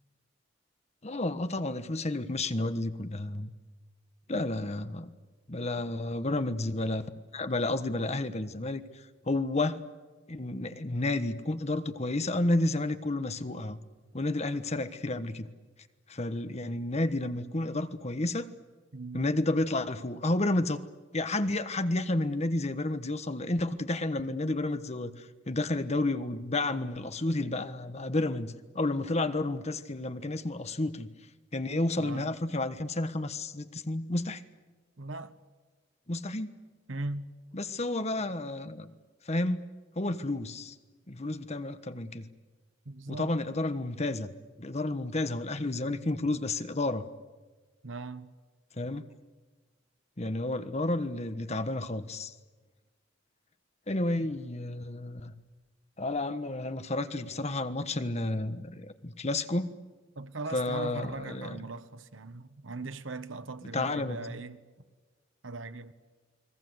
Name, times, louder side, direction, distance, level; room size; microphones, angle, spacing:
voice 1, 1.0-3.5 4.3-5.1 5.5-7.0 7.3-8.8 9.3-9.8 10.3-13.8 14.1-15.5 16.1-18.5 19.1-20.8 21.1-31.1 31.5-34.4 36.1-36.5 37.5-38.9 39.3-39.6 40.0-40.7 41.1-42.3 43.1-44.3 44.6-47.0 48.8-49.0 50.2-52.3 53.9-55.3 56.0-59.7 60.5-61.7 63.7-64.4, left 2 dB, 35° left, 1.3 m, -31 dB
voice 2, 18.9-19.4 32.0-32.4 35.0-35.4 36.9-37.3 42.8-43.3 47.8-48.3 60.1-64.6 65.4-65.9, right 3 dB, 90° right, 1.4 m, -39 dB
30.0 x 21.0 x 8.0 m
head